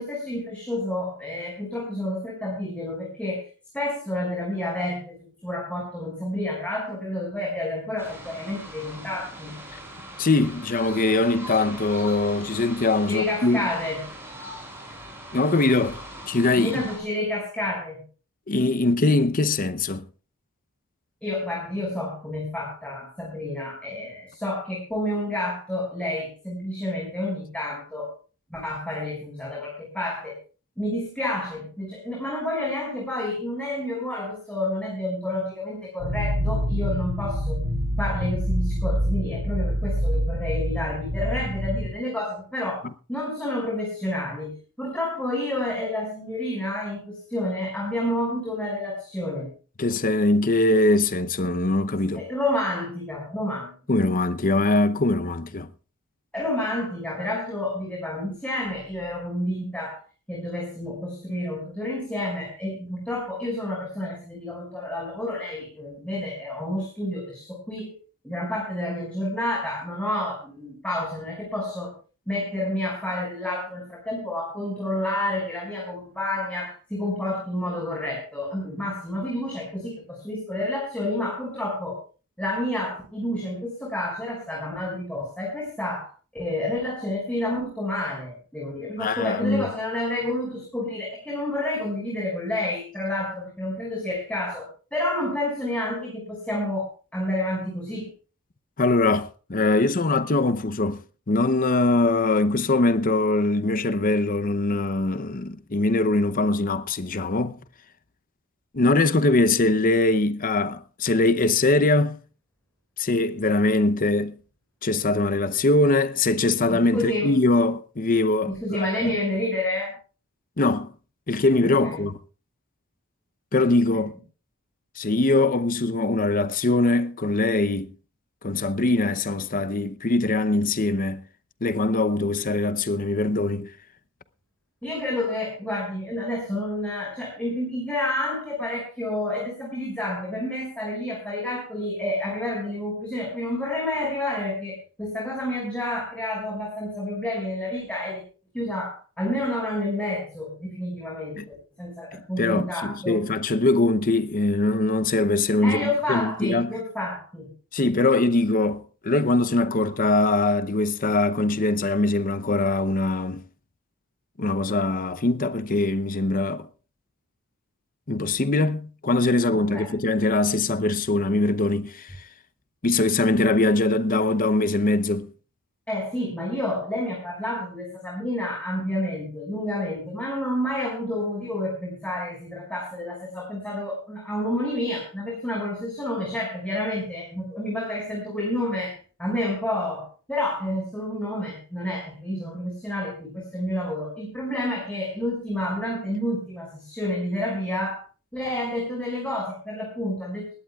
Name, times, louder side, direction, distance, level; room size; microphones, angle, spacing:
voice 1, 0.0-3.5 3.7-9.6 13.0-14.0 16.6-18.0 21.2-28.1 28.5-30.4 30.8-37.6 38.0-49.5 52.1-53.7 56.3-60.0 60.3-68.0 68.2-71.9 72.3-82.0 82.4-96.9 97.1-98.1 116.7-117.3 118.5-119.9 121.8-122.1 134.8-148.2 148.5-153.2 155.6-157.5 169.5-169.9 175.9-198.0 198.3-200.5, left 1 dB, 5° left, 5.9 m, -29 dB
sound 1, 8.0-17.0, right 1 dB, 10° right, 6.7 m, -41 dB
voice 2, 10.2-13.7 15.3-16.8 18.5-20.1 49.8-52.2 53.9-55.7 89.0-89.7 98.8-101.0 101.3-107.6 108.7-112.2 113.0-114.3 114.8-119.2 120.6-120.9 121.3-122.2 123.5-124.1 125.0-127.9 128.4-131.2 131.6-133.7 151.4-151.5 152.4-156.7 157.7-163.4 164.4-166.7 168.1-172.3 172.8-175.3, left 2 dB, 40° left, 0.8 m, -22 dB
sound 2, 36.0-41.9, equal, 70° right, 6.3 m, -26 dB
20.0 x 17.0 x 2.4 m
head